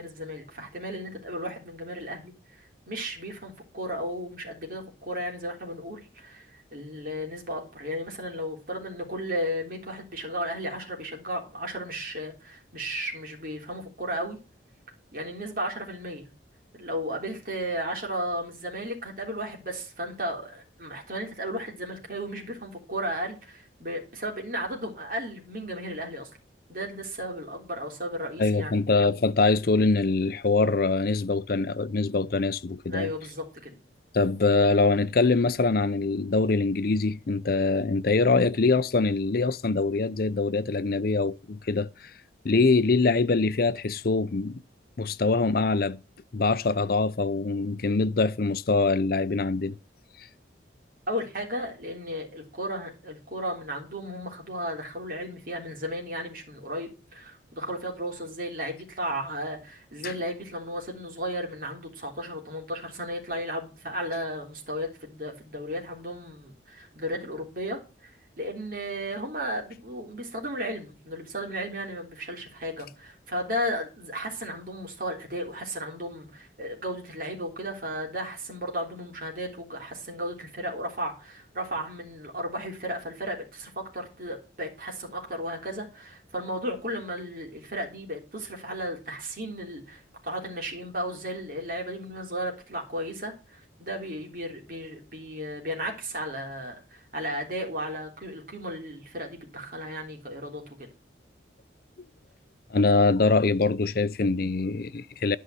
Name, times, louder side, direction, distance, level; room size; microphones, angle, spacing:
voice 1, 0.0-14.4 15.1-16.3 16.7-26.3 26.7-28.8 32.9-33.7 51.1-100.9, equal, 50° right, 3.5 m, -34 dB
voice 2, 28.4-33.1 34.1-42.1 42.4-44.6 45.0-46.0 46.3-49.8 60.0-60.1 102.7-105.4, left 3 dB, 50° left, 0.6 m, -24 dB
12.0 x 5.5 x 7.7 m
head